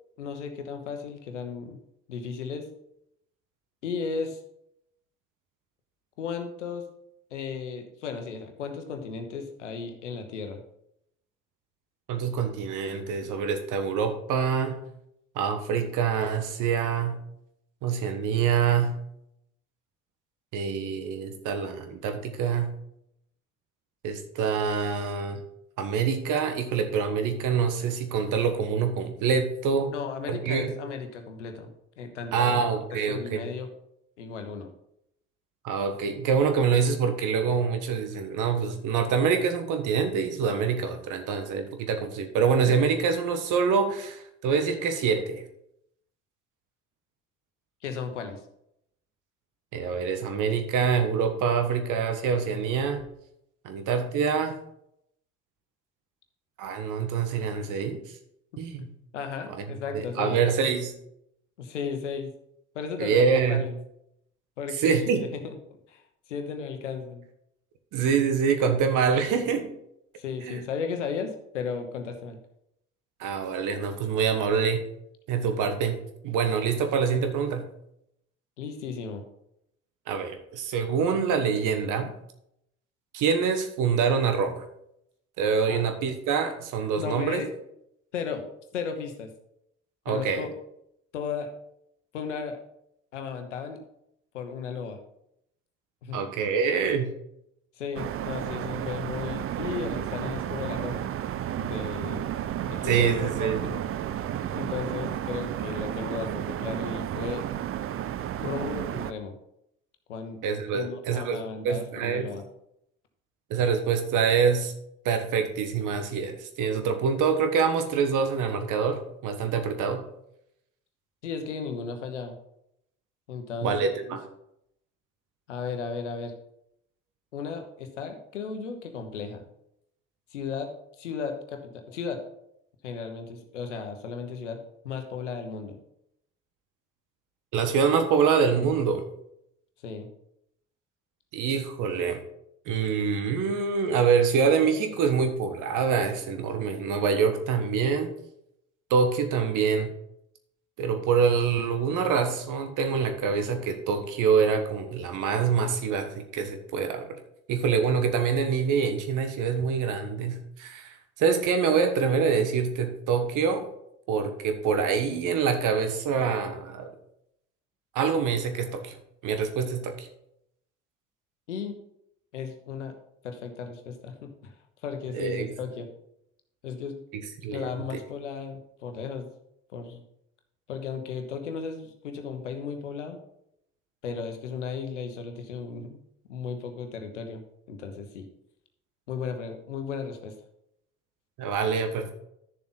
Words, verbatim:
No sé qué tan fácil, qué tan difícil es. Y es cuántos, eh, bueno, sí, esa, ¿cuántos continentes hay en la Tierra? ¿Cuántos continentes? Sobre esta Europa, África, Asia, Oceanía, eh, está la Antártica, está América. Híjole, pero América no sé si contarlo como uno completo. No, América es Porque... América completo. Eh, Ah, tanto ok, resto del ok. medio, igual uno. Ah, ok. Qué bueno que me lo dices porque luego muchos dicen, no, pues Norteamérica es un continente y Sudamérica otro. Entonces hay poquita confusión. Pero bueno, si América es uno solo, te voy a decir que siete. ¿Qué son cuáles? Eh, a ver, es América, Europa, África, Asia, Oceanía, Antártida. Ah, no, entonces serían seis. Ajá, Ay, no exacto, sé. A ver, seis. seis. Sí, seis. Por eso te pregunté cuáles. Bien. Sí, Porque siete no alcanzan. sí, sí, sí, conté mal. Sí, sí, sabía que sabías, pero contaste mal. Ah, vale, no, pues muy amable de tu parte. Bueno, ¿listo para la siguiente pregunta? Listísimo. A ver, según la leyenda, ¿quiénes fundaron a Roma? Te doy Ah, una pista, son dos no nombres. me... Cero, cero pistas. Ok, Conozco toda... Fue una... Amamantaban por una loba. ok. Sí, no, sí, eso fue muy... Y el estadio es como la Roma de, del Sí, sí, sí. presente. Entonces creo que lo tengo bastante claro y fue Rómulo y Remo. Cuando Esa, re- uno esa amamantaba respuesta una es, loba. esa respuesta es perfectísima, así es. ¿Tienes otro punto? Creo que vamos tres dos en el marcador, bastante apretado. Sí, es que ninguno ha fallado. Vale, Entonces, tema. a ver, a ver, a ver. Una está, creo yo, que compleja. Ciudad, ciudad, capital, ciudad. Generalmente, es- o sea, solamente ciudad más poblada del mundo. La ciudad más poblada del mundo. Sí. Híjole. Mm, a ver, Ciudad de México es muy poblada, es enorme. Nueva York también. Tokio también. Pero por alguna razón tengo en la cabeza que Tokio era como la más masiva, así que se puede hablar. Híjole, bueno, que también en India y en China hay ciudades muy grandes. ¿Sabes qué? Me voy a atrever a decirte Tokio porque por ahí en la cabeza algo me dice que es Tokio. Mi respuesta es Tokio. Y es una perfecta respuesta. Porque sí, sí es Ex- Tokio. Es que es la más excelente. poblada por lejos. Por, porque aunque Tokio no se escuche como un país muy poblado, pero es que es una isla y solo tiene un, muy poco territorio. Entonces sí. Muy buena, pre- muy buena respuesta. Vale, pues.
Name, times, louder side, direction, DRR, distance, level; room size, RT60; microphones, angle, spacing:
voice 1, 0.2-1.8 2.1-2.7 3.8-4.4 6.2-6.8 7.3-10.6 29.9-31.7 32.0-33.7 34.2-34.7 47.8-48.4 59.1-60.4 61.6-62.3 62.7-63.7 64.6-65.5 65.9-66.0 66.3-67.2 70.2-72.4 78.6-79.2 85.7-85.8 86.9-87.5 88.1-88.5 88.7-89.3 90.1-90.5 91.1-91.5 92.1-92.6 93.1-93.8 94.3-95.0 96.0-96.2 97.8-101.0 101.6-102.3 102.7-103.7 104.5-107.5 108.4-109.3 110.1-110.4 110.7-112.4 121.2-122.4 123.3-124.2 125.5-126.3 127.3-129.4 130.3-130.7 131.0-132.2 132.8-134.6 134.8-135.8 139.8-140.1 171.5-171.8 172.3-173.0 173.2-174.5 174.8-175.9 176.6-177.0 177.5-179.3 179.7-180.0 180.7-183.2 184.0-186.0 186.3-187.4 187.7-188.3 189.1-190.3, left 6 dB, 85° left, 6 dB, 1.1 m, -35 dB
voice 2, 12.1-14.8 15.3-17.2 17.8-19.0 20.5-22.7 24.0-25.4 25.8-29.9 30.3-30.7 32.3-33.4 35.6-45.4 49.7-53.0 53.6-54.6 56.6-58.0 58.6-58.9 59.5-59.6 59.9-60.9 63.0-63.7 64.8-65.3 67.9-69.7 70.5-70.6 73.2-74.9 75.3-77.7 80.1-82.1 83.1-84.6 85.4-87.4 90.0-90.5 96.1-97.1 102.8-103.6 110.4-112.3 113.5-114.7 115.0-120.0 123.6-124.2 137.5-139.0 141.3-142.2 142.7-148.1 148.9-149.9 150.8-157.1 157.5-163.6 164.1-166.9 167.9-169.0 169.2-170.1 175.1-175.5 177.4-178.0 191.4-192.1, right 6 dB, 60° right, 7 dB, 1.4 m, -25 dB
sound 1, 97.9-109.1, right 11 dB, 40° right, 0.5 m, -32 dB
11.0 x 7.0 x 3.9 m, 0.78 s
hypercardioid pair, 50°, 35 cm